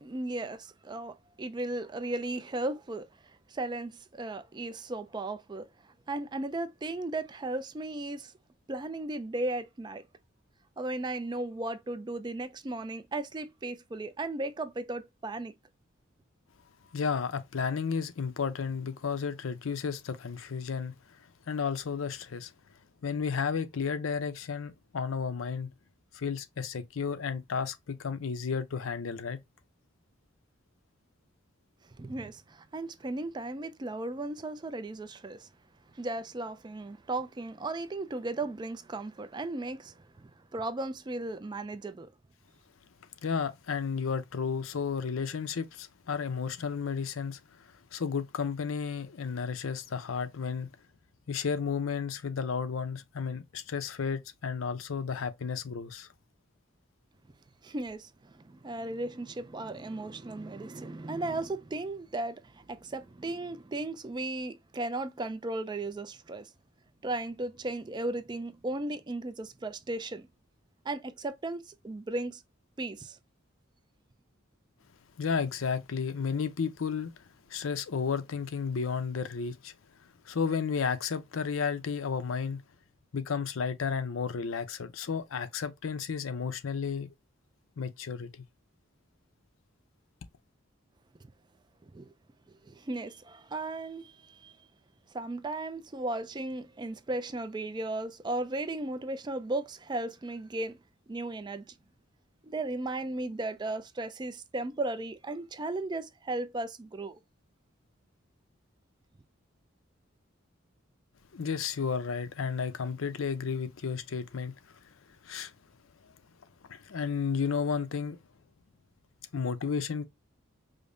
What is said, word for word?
Yes, uh, it will really help. Silence uh, is so powerful. And another thing that helps me is planning the day at night. When I know what to do the next morning, I sleep peacefully and wake up without panic. Yeah, a planning is important because it reduces the confusion and also the stress. When we have a clear direction on our mind, feels a secure and task become easier to handle, right? Yes, and spending time with loved ones also reduces stress. Just laughing, talking, or eating together brings comfort and makes problems feel manageable. Yeah, and you are true. So relationships are emotional medicines. So good company nourishes the heart when you share moments with the loved ones. I mean, stress fades and also the happiness grows. Yes, uh, relationship are emotional medicine, and I also think that accepting things we cannot control reduces stress. Trying to change everything only increases frustration, and acceptance brings peace. Yeah, exactly. Many people stress overthinking beyond their reach. So when we accept the reality, our mind becomes lighter and more relaxed. So acceptance is emotionally maturity. Yes, and sometimes watching inspirational videos or reading motivational books helps me gain new energy. They remind me that uh, stress is temporary and challenges help us grow. Yes, you are right, and I completely agree with your statement. And you know one thing, motivation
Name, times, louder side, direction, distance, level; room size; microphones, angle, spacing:
voice 1, 0.0-8.3 8.7-10.1 10.8-15.5 32.0-35.5 35.9-42.1 57.6-66.5 67.0-70.3 70.8-72.4 72.8-73.2 91.8-92.1 92.5-94.5 95.1-100.8 101.1-101.7 102.4-107.2, right 2 dB, 20° right, 0.4 m, -36 dB
voice 2, 16.9-21.0 21.5-22.5 23.0-25.7 26.1-29.4 43.2-50.7 51.3-56.1 75.2-77.1 77.5-79.7 80.3-82.6 83.1-87.1 87.8-88.4 111.3-114.6 115.2-115.5 116.7-118.2 119.3-120.1, left 6 dB, 80° left, 0.5 m, -32 dB
5.1 x 2.1 x 2.6 m
head